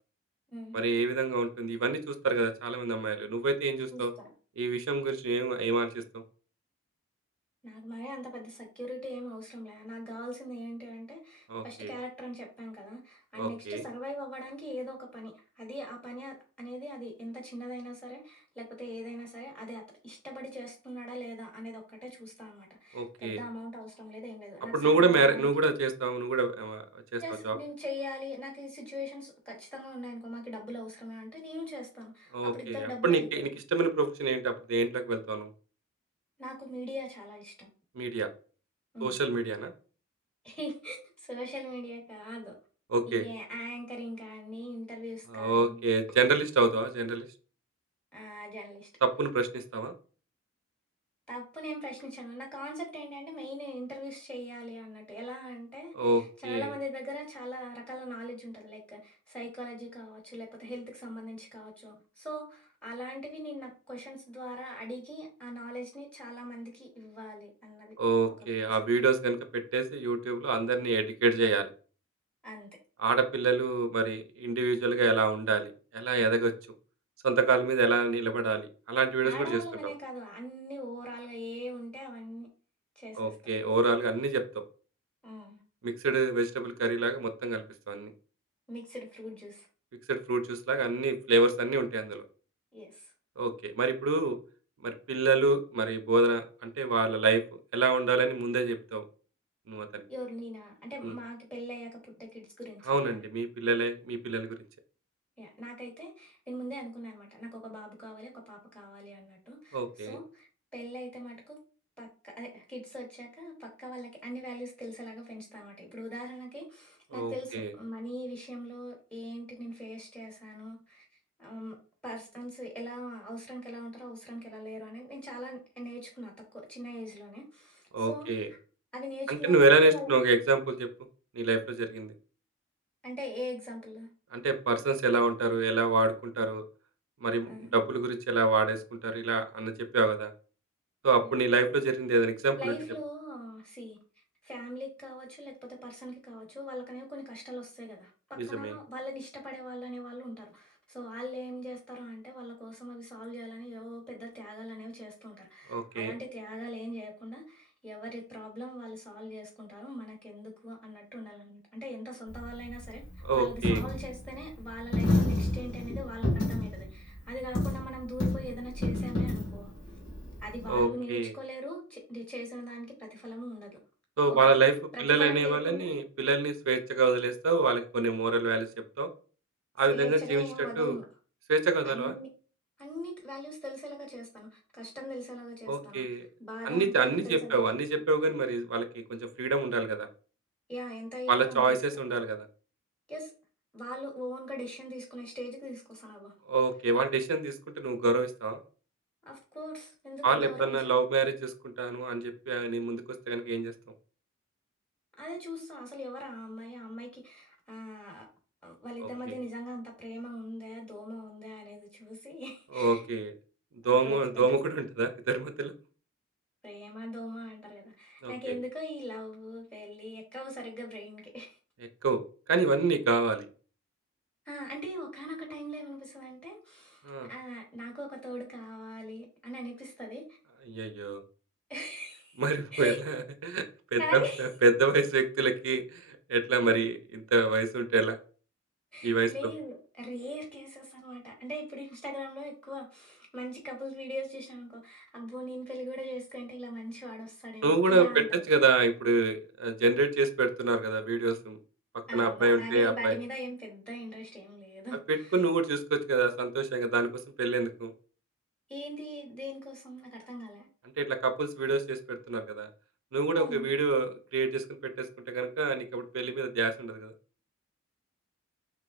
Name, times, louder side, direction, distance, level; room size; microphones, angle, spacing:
voice 1, 0.7-4.1 4.6-6.2 11.5-11.9 13.4-13.8 22.9-23.4 24.7-26.8 27.1-27.6 32.3-35.5 38.0-38.3 39.0-39.7 42.9-43.2 45.3-47.3 49.0-49.9 55.9-56.7 68.0-71.7 73.0-76.5 77.2-79.6 83.2-84.6 85.8-88.1 90.1-92.2 93.4-94.4 94.8-97.4 97.7-99.0 99.7-100.0 101.0-101.1 102.9-104.5 109.7-110.2 117.1-117.7 127.9-128.5 129.3-130.9 131.3-132.1 134.3-136.6 137.2-140.3 141.0-142.7 148.4-148.8 155.7-156.1 163.2-163.8 170.7-171.3 174.2-174.7 175.0-178.7 179.0-179.1 179.8-181.0 181.5-182.1 185.7-186.3 186.6-190.1 191.3-192.4 196.5-198.6 200.2-203.7 209.3-209.4 212.7-213.3 213.8-215.7 218.2-218.6 222.0-222.2 222.5-223.5 227.0-227.3 230.7-231.2 232.4-233.6 233.9-238.2 239.0-239.3 247.6-251.6 252.1-253.1 255.1-257.1 257.4-257.9 261.0-262.7 263.1-267.1, right 3 dB, 85° right, 0.5 m, -27 dB
voice 2, 3.9-4.3 7.6-25.5 27.2-33.5 36.4-37.7 38.9-39.2 40.4-42.5 43.1-45.8 48.1-48.9 51.3-67.9 72.4-72.7 79.2-82.5 83.0-83.3 85.2-85.6 88.7-89.7 92.7-93.1 100.1-103.2 105.4-111.6 112.0-121.1 121.4-121.7 122.0-128.4 128.9-130.3 133.0-134.1 137.5-137.8 141.2-141.3 142.6-144.0 144.4-163.0 163.3-169.7 170.4-173.8 174.2-174.5 174.9-175.9 179.9-181.0 181.8-182.3 182.8-186.0 186.4-187.8 190.7-191.8 193.1-193.3 193.7-196.3 199.2-201.0 205.2-208.2 208.6-213.0 213.8-214.5 216.6-221.6 224.5-230.2 231.7-232.4 232.7-233.1 234.0-234.4 236.6-236.9 238.9-248.5 252.1-255.4 258.7-260.7 263.3-263.7, equal, 5° left, 1.1 m, -41 dB
Coin (dropping), 162.3-170.8, left 1 dB, 65° left, 2.2 m, -31 dB
4.9 x 3.2 x 2.5 m
head